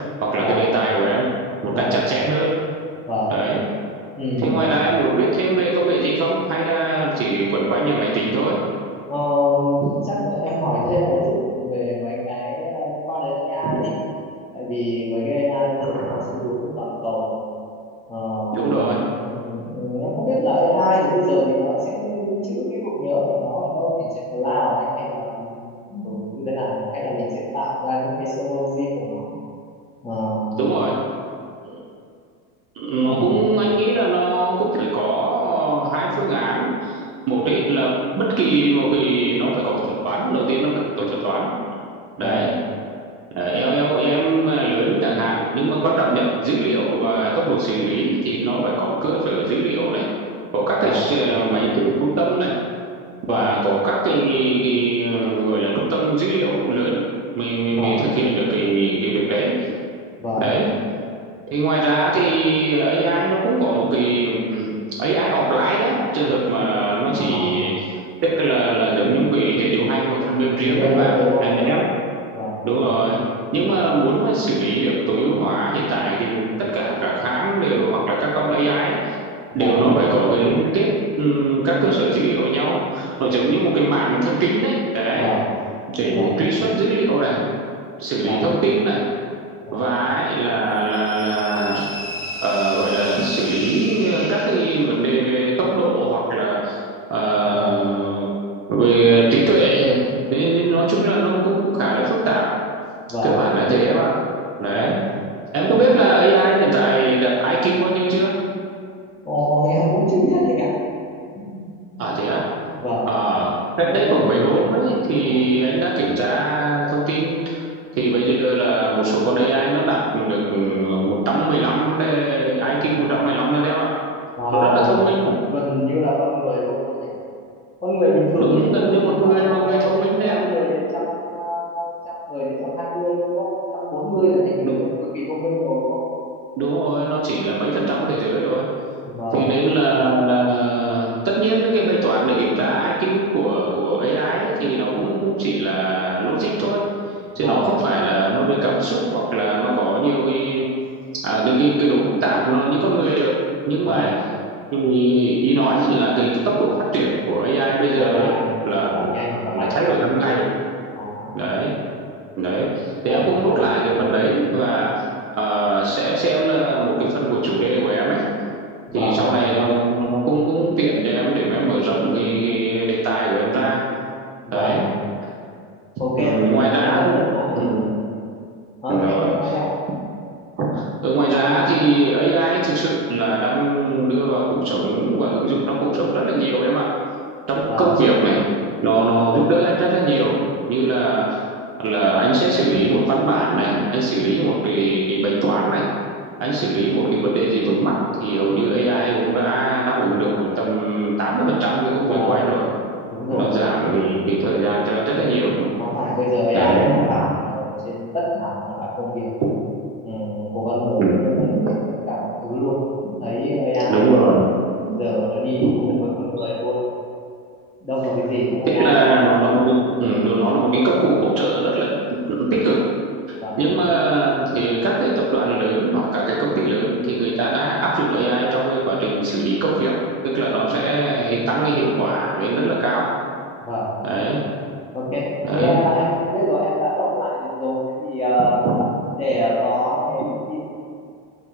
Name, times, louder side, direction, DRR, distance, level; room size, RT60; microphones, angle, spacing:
voice 1, 0.2-1.3 1.6-2.5 3.3-3.6 4.4-8.6 9.8-9.9 13.6-13.8 15.9-16.2 18.5-19.0 30.6-31.0 31.6-31.8 32.8-37.0 37.3-41.5 42.2-42.5 43.4-50.1 50.5-52.6 53.3-57.0 57.3-59.7 60.4-60.7 61.5-64.7 65.0-67.9 68.4-71.2 71.4-71.8 72.6-73.2 73.5-79.0 79.5-85.3 85.9-87.4 88.0-89.1 89.7-91.9 92.4-96.8 97.1-98.3 98.7-100.0 100.3-102.5 103.2-104.1 104.6-105.0 105.5-108.4 112.0-112.5 113.1-117.6 117.9-123.9 124.5-125.4 128.4-130.4 134.6-134.7 136.6-138.7 139.3-146.8 147.4-150.7 151.1-153.4 153.7-154.1 154.7-158.3 158.6-160.5 161.3-161.7 162.4-164.9 165.3-168.3 168.9-173.8 174.5-174.9 176.2-177.2 177.6-177.8 178.9-179.6 180.6-186.9 187.5-188.4 188.8-191.4 191.8-195.9 196.4-202.7 203.3-205.7 206.5-207.3 211.0-211.1 213.9-214.4 215.6-215.7 216.4-216.5 218.8-219.7 220.0-222.0 222.3-222.9 223.3-233.1 234.0-234.4 235.4-235.8, right 2 dB, 40° right, -4 dB, 0.4 m, -20 dB
voice 2, 4.1-4.7 9.1-13.9 14.5-17.3 18.1-29.3 30.0-30.6 33.0-33.4 42.2-42.5 50.8-51.0 53.2-53.5 57.7-58.0 60.2-60.5 67.2-67.6 70.4-71.9 72.3-73.0 73.6-73.8 79.5-79.8 85.1-85.4 86.1-86.4 88.2-88.5 89.7-89.8 97.5-97.9 103.1-103.4 104.7-104.9 105.6-105.7 109.2-110.7 111.3-111.6 111.9-112.1 112.8-113.1 113.6-114.3 115.3-115.4 124.4-125.0 125.5-127.1 127.8-130.0 130.3-136.0 139.0-139.4 147.4-147.7 153.8-154.1 157.9-158.6 158.9-159.7 160.9-161.3 163.1-163.4 168.9-169.4 174.5-174.8 176.0-176.5 176.8-177.7 178.8-179.7 187.7-187.9 202.1-202.4 203.1-203.8 205.8-209.3 210.0-211.7 212.1-214.3 214.8-216.8 217.8-218.9 223.4-223.6 233.6-234.2 234.9-238.8 239.2-240.7, equal, 15° left, -6 dB, 0.7 m, -23 dB
sound 1, 90.9-95.1, left 1 dB, 35° left, 1.0 m, -32 dB
3.3 x 2.0 x 3.0 m, 2.2 s
supercardioid pair, 110°, 37 cm